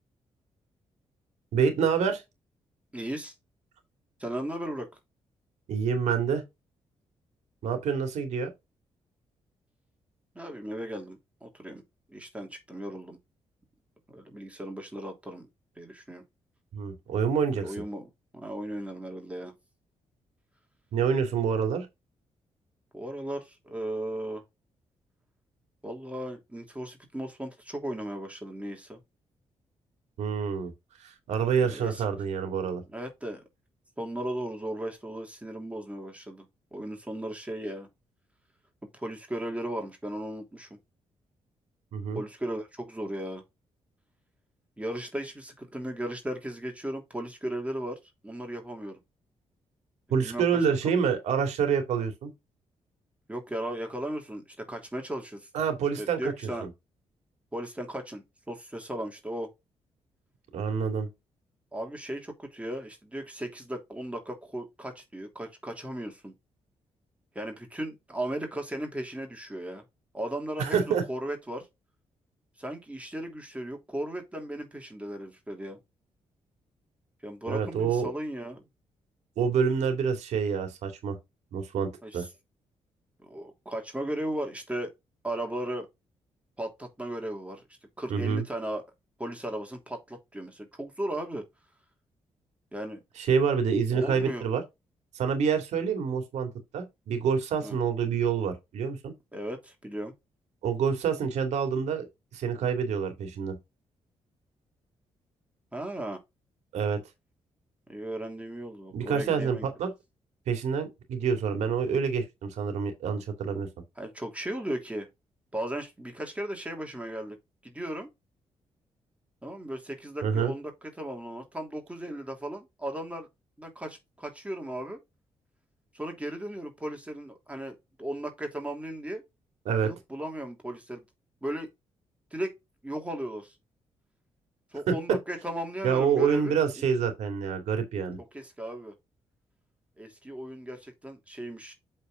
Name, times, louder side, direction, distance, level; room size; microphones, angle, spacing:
voice 1, 1.5-2.2 5.7-6.4 7.6-8.5 16.7-17.7 20.9-21.9 30.2-30.7 31.0-32.8 41.9-42.2 50.1-52.3 55.5-56.3 56.6-56.7 60.5-61.1 70.6-71.0 77.5-78.1 79.4-81.2 81.5-82.3 88.1-88.4 93.2-94.6 95.1-99.1 100.6-102.1 102.3-103.6 106.7-107.0 108.9-109.9 110.5-113.7 120.2-120.5 129.7-129.9 134.9-135.0 135.8-138.2, right 6 dB, 85° right, 2.5 m, -27 dB
voice 2, 2.9-3.3 4.2-4.9 10.3-11.8 12.1-13.2 14.1-15.5 15.8-16.2 17.6-18.1 18.3-19.5 22.9-24.4 25.8-29.0 31.6-32.0 32.9-33.4 34.0-37.9 38.9-40.8 42.1-43.4 44.8-49.0 50.2-50.6 53.3-55.5 56.0-56.7 57.5-59.5 61.7-66.3 67.3-69.8 70.1-71.7 72.6-75.8 77.2-78.6 82.0-82.3 83.2-84.9 85.2-85.9 86.6-87.6 88.0-88.8 89.2-91.4 92.7-93.0 93.9-94.4 97.6-97.7 99.3-100.1 105.7-106.2 107.9-109.7 114.0-115.1 115.5-117.4 117.6-118.1 119.4-120.7 121.0-123.3 123.6-125.0 125.9-129.2 129.8-131.0 131.4-131.7 132.3-132.5 132.8-133.6 134.7-136.6 138.3-138.9 140.0-141.7, right 1 dB, 10° right, 2.9 m, -36 dB
8.1 x 4.4 x 3.8 m
cardioid pair, 85°, 11 cm